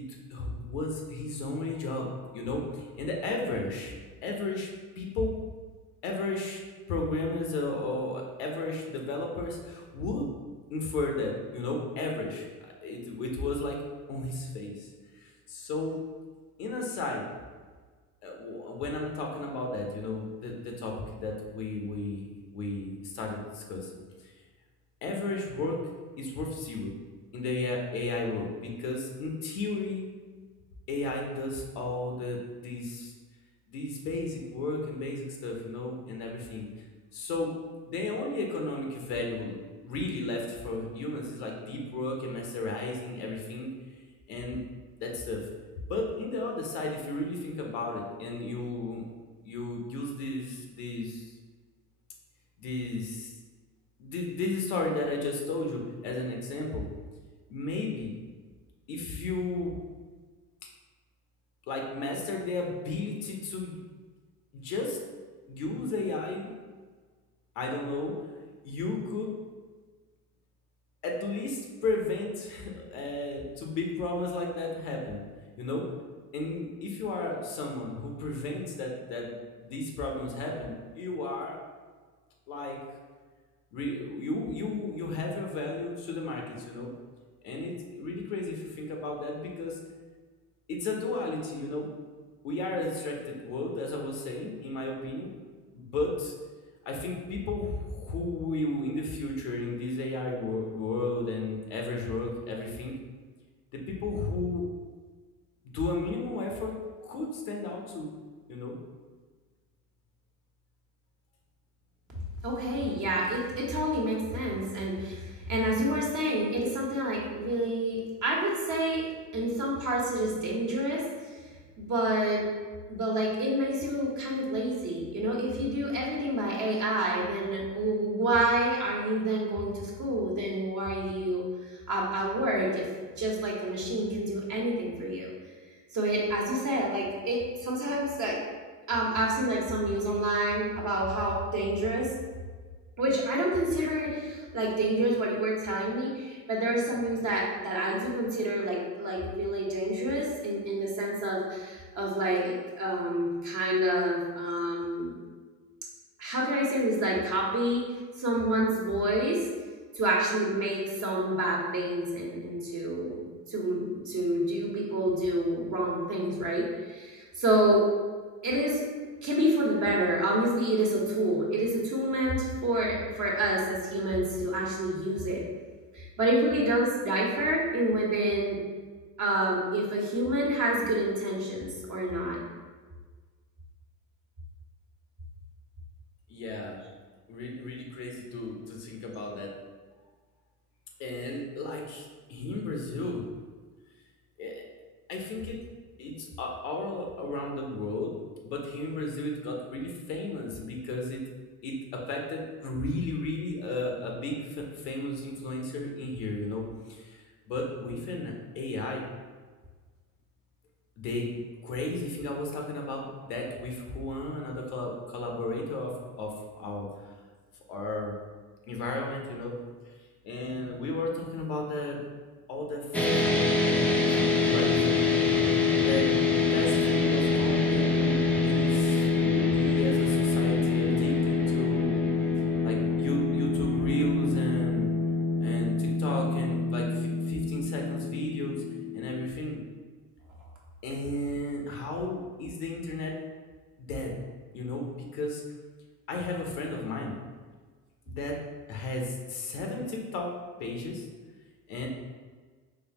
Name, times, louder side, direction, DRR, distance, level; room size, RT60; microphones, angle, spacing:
voice 1, 0.0-3.9 4.2-4.7 5.0-5.4 6.0-6.6 6.9-10.3 10.7-13.8 14.1-14.9 15.1-15.9 16.6-17.3 18.2-22.3 22.5-23.9 25.0-25.8 26.2-26.9 27.3-30.1 30.9-33.1 33.7-36.7 37.1-37.5 37.9-39.6 39.8-43.7 44.3-44.6 45.0-45.4 45.9-49.0 49.4-51.3 52.6-53.3 54.0-56.9 57.5-58.1 58.9-59.7 61.7-63.7 64.5-65.0 65.5-66.6 67.6-68.1 68.6-69.3 71.0-75.2 75.6-75.8 76.3-81.6 82.5-82.8 83.7-86.9 87.4-89.8 90.7-91.9 92.4-95.3 95.7-96.3 96.9-102.9 103.7-104.6 105.7-106.7 107.0-108.1 108.5-108.7 186.3-186.8 187.3-189.5 191.0-193.2 194.4-194.6 195.1-195.6 196.0-198.1 198.4-201.2 201.6-209.0 211.0-216.9 217.7-218.2 218.7-219.6 220.2-222.0 222.5-223.0 224.0-224.7 225.3-225.5 225.8-226.1 226.5-232.0 232.6-234.9 235.4-238.6 238.9-239.6 240.8-243.1 243.8-244.2 244.5-244.8 245.1-245.4 246.1-247.1 248.1-248.4 248.7-250.3 250.6-251.1 251.7-251.9, left 2 dB, 75° left, 1 dB, 0.9 m, -34 dB
voice 2, 112.4-119.1 119.3-121.0 121.8-122.4 122.9-131.4 131.9-132.8 133.2-135.3 135.9-138.4 138.9-142.1 143.0-155.2 156.2-157.8 158.2-159.4 159.9-167.8 168.4-168.8 169.2-175.4 175.9-178.6 179.2-182.4, right 1 dB, 40° right, -3 dB, 1.3 m, -28 dB
sound 1, 222.9-239.3, left 4 dB, 5° left, 0.3 m, -26 dB
3.9 x 3.1 x 2.9 m, 1.4 s
hypercardioid pair, 75°, 47 cm